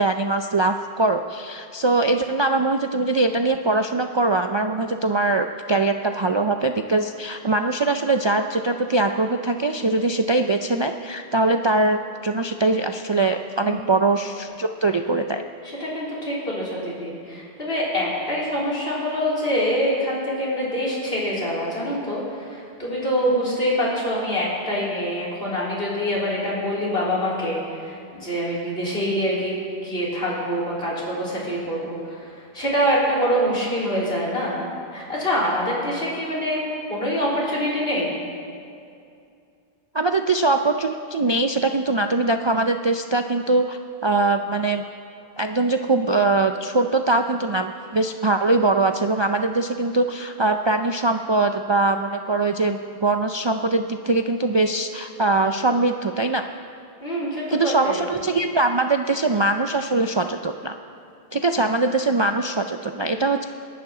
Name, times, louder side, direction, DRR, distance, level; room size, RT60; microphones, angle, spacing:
voice 1, 0.0-15.5 39.9-44.8 45.4-56.4 57.5-60.8 61.3-63.4, right 2 dB, 40° right, 6 dB, 0.4 m, -22 dB
voice 2, 15.6-29.5 29.8-34.6 34.9-36.6 36.9-38.2 57.0-58.0, equal, 65° left, -6 dB, 4.2 m, -25 dB
28.5 x 11.0 x 3.8 m, 2.5 s
omnidirectional pair, 1.1 m